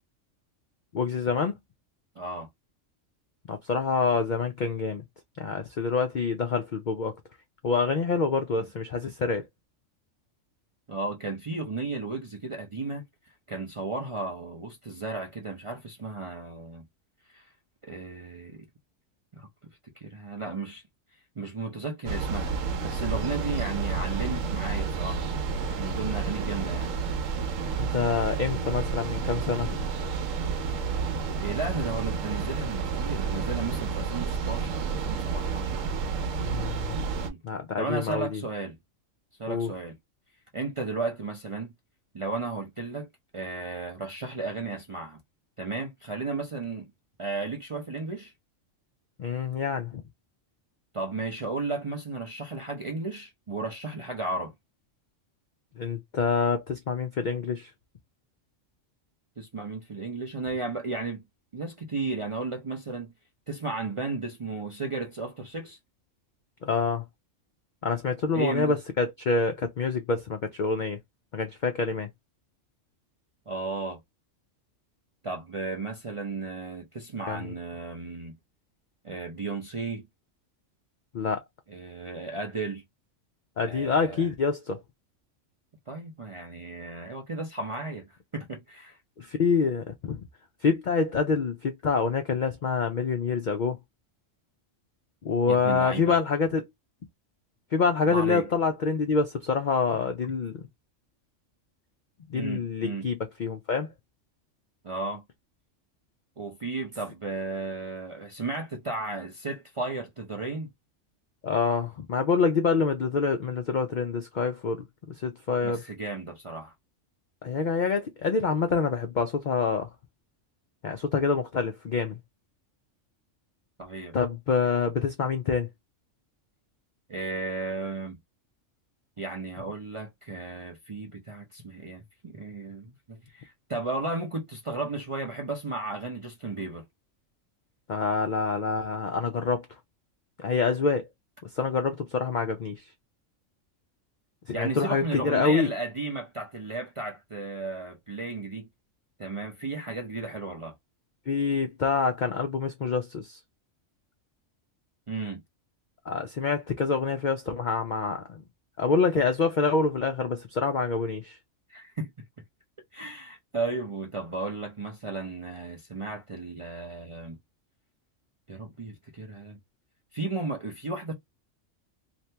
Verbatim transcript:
ويجز زمان. اه. آه، بصراحة زمان كان جامد يعني، بس دلوقتي دخل في البوب أكتر. هو أغانيه حلوة برضو بس مش حاسس راب. اه كان في اغنيه لويجز كده قديمه، كان صورها وسط الزرع كده، مش عارف اسمها. آه، يا رب افتكرها، لا مش مش متذكر اسمها. بس الاغنيه دي يعني علمت معايا بصراحه، من ضمن الاغاني الجامده يعني. ده إمتى مثلا، من كام سنة؟ إيه لا ده ده وانا بنزلها، انا افتكر بنزلها مثلا في ألفين وستاشر او ألفين وسبعتاشر. مم. لا ده طب انا قديم أوي اسالك دي. سؤال، اسالك قول. سؤال. انت دلوقتي مثلا، لو انا قلت لك آه رشح لي اغاني اسمعها، تمام، خلينا مثلا آه ليك شويه في الانجليش. مم، يعني. طب ماشي، اقول لك مثلا رشح لي حاجه انجليش ورشح لي حاجه عربي. أنت بتسمع مين في الإنجليش؟ تسمع مين في الانجليش؟ انا يعني يعني ناس كتير، يعني اقول لك مثلا، تسمع عن باند اسمه سيجارتس افتر سكس؟ آه، أنا سمعت له ايه الأغنية م... بس كانتش، كانت ميوزك بس ما كانتش أغنية، ما كانش فيها كلمات. اه. طب آه، مثلا آه، تسمع عن كان. آم، آه، بيونسي؟ لا. آه، ادل؟ أدي آه آه، أكيد يا اسطى. طيب ما يعني آه، هو كده اصحى معايا. في في بتاعة أدل، في بتاع أغنية كان لها اسمها مليون ييرز أجو. يا ابن وفي بقى اللعيبه، الحاجات، في بقى الحاجات الله اللي هي عليك. طالعة الترند دي، بس بصراحة دي ال... دي امم اللي امم تجيبك فيهم، فاهم. اه. وفي طب آه، سمعت بتاع سيت فاير تو ذا رين؟ اه، ما بقول لك دي بقى اللي من اللي طلع، من اللي طلعوا ترند، سكاي فول، سيت فاير. بس جامد ده بصراحه. هي هي ادي ادي عامة انا بحبها صوتها، يعني صوتها كده مختلف جامد. صحيح. طب آه، بتسمع مين تاني؟ آه، يعني هقول لك آه، في بتاعة اسمها ايه، في آه، طب والله ممكن تستغربني شويه، بحب اسمع اغاني جاستن بيبر. لا لا لا، انا جربته، هي اذواق، بس انا جربته بصراحة ما عجبنيش. يعني سمعت له سيبك حاجات من كتيرة الاغنيه قوي. القديمه بتاعت اللي هي بتاعت بلاينج دي، تمام، في حاجات جديده حلوه والله. في بتاع كان ألبوم اسمه جاستس، امم سمعت كذا اغنية فيها اصلا مع مع اقول لك هي اذواق في الاول وفي الاخر، بس بصراحة ما عجبونيش. طيب طب بقول لك مثلا آه، سمعت ال آه، يا ربي يفتكرها، في مم... في واحده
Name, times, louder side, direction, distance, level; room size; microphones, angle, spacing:
voice 1, 0.9-1.5 3.5-5.0 5.4-7.1 7.6-9.4 27.8-29.8 36.3-37.0 37.4-38.4 39.5-39.7 49.2-50.0 55.8-57.7 66.6-67.0 67.8-71.0 71.3-72.1 77.3-77.4 81.1-81.4 83.6-84.8 89.2-90.2 90.6-93.8 95.2-96.7 97.7-100.7 102.3-103.9 111.4-115.8 117.4-119.9 120.8-122.2 124.1-125.7 137.9-139.7 140.4-141.1 141.6-142.8 144.5-145.7 151.3-153.4 156.1-158.4 158.8-161.4, left 5 dB, 65° left, 0.4 m, -26 dB
voice 2, 2.2-2.5 8.5-8.7 10.9-13.0 13.5-16.8 17.3-17.5 17.8-18.7 19.3-19.4 20.0-20.8 21.4-25.2 25.7-27.0 31.4-35.8 37.2-37.4 37.8-38.8 39.4-40.0 40.5-41.7 42.1-43.1 43.3-45.2 45.6-46.9 47.2-48.3 50.9-54.5 59.4-61.2 61.5-63.1 63.5-65.8 68.3-68.8 73.5-74.0 75.2-78.3 79.0-80.1 81.7-82.8 83.6-84.3 85.9-89.0 95.5-96.2 98.1-98.5 102.3-103.1 104.8-105.2 106.4-110.7 115.6-116.7 123.8-124.2 127.1-128.2 129.2-136.8 144.5-148.7 149.2-150.7 155.1-155.4 161.7-162.1 162.9-167.4 168.5-169.6 170.1-171.1, right 3 dB, 40° right, 0.4 m, -34 dB
sound 1, 22.1-37.3, right 5 dB, 85° right, 1.0 m, -30 dB
2.8 x 2.5 x 3.2 m
omnidirectional pair, 1.3 m